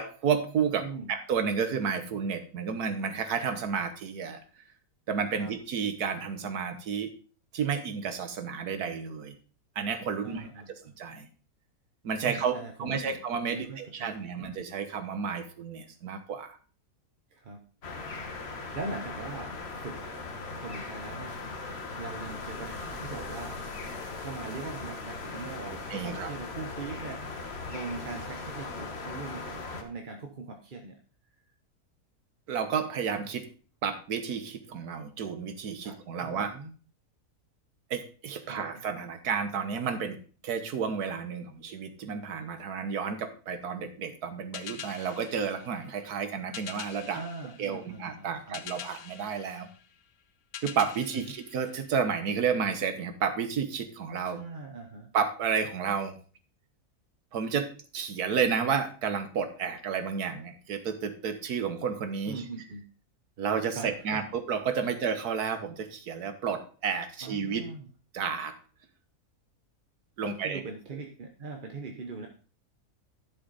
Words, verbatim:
ควบคู่กับแอปตัวหนึ่งก็คือ Mindfulness มันก็มันมันคล้ายๆทำสมาธิอะแต่มันเป็นวิธีการทำสมาธิที่ไม่อิงกับศาสนาใดๆเลยอันนี้คนรุ่นใหม่น่าจะสนใจมันใช้เขาเขาไม่ใช้คำว่า meditation เนี่ยมันจะใช้คำว่า mindfulness มากกว่าครับแล้วหลังจากว่าฝึกเราจะต้องที่บอกว่าเข้ามาเรื่องของการที่เราพูดคุยเนี่ยลงการใช้เทคนิคในการควบคุมความเครียดเนี่ยเราก็พยายามคิดปรับวิธีคิดของเราจูนวิธีคิดของเราว่าไอ้ผ่านสถานการณ์ตอนนี้มันเป็นแค่ช่วงเวลาหนึ่งของชีวิตที่มันผ่านมาเท่านั้นย้อนกลับไปตอนเด็กๆตอนเป็นวัยรุ่นเราก็เจอลักษณะคล้ายๆกันนะเพียงแต่ว่าระดับสเกลมันอาจต่างกันเราผ่านไม่ได้แล้วคือปรับวิธีคิดก็สมัยนี้ก็เรียก mindset เนี่ยปรับวิธีคิดของเราปรับอะไรของเราผมจะเขียนเลยนะว่ากำลังปลดแอกอะไรบางอย่างเนี่ยคือตึ๊ดๆๆชื่อของคนคนนี้เราจะเสร็จงานปุ๊บเราก็จะไม่เจอเขาแล้วผมจะเขียนแล้วปลดแอกชีวิตจากลงไปเป็นเทคนิคเนี่ยเป็นเทคนิคที่ดูนะ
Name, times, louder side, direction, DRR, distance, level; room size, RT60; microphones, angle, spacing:
voice 1, 0.0-4.4 5.1-7.1 7.5-9.3 9.7-10.4 11.0-11.3 12.0-16.6 25.9-26.3 32.5-33.4 33.8-36.5 37.9-47.2 47.6-49.7 50.6-54.4 55.1-56.1 57.3-57.7 57.9-62.4 63.4-67.6 68.1-68.5 70.2-70.6, right 6 dB, 75° right, 9 dB, 1.6 m, -31 dB
voice 2, 0.8-1.1 5.3-5.5 10.2-10.9 12.2-13.2 13.5-14.5 17.3-17.6 18.7-19.5 19.8-20.0 20.6-21.4 22.0-23.6 24.1-27.2 27.7-31.0 35.8-36.7 38.4-38.8 47.1-48.6 51.0-51.3 54.3-55.1 62.2-62.8 63.7-64.2 67.2-67.9 70.2-72.3, right 3 dB, 40° right, 4 dB, 0.9 m, -41 dB
sound 1, 17.8-29.8, left 3 dB, 45° left, 1.6 m, -39 dB
sound 2, 44.5-52.4, left 9 dB, 60° left, 1.0 m, -45 dB
11.5 x 6.8 x 4.0 m, 0.39 s
omnidirectional pair, 1.7 m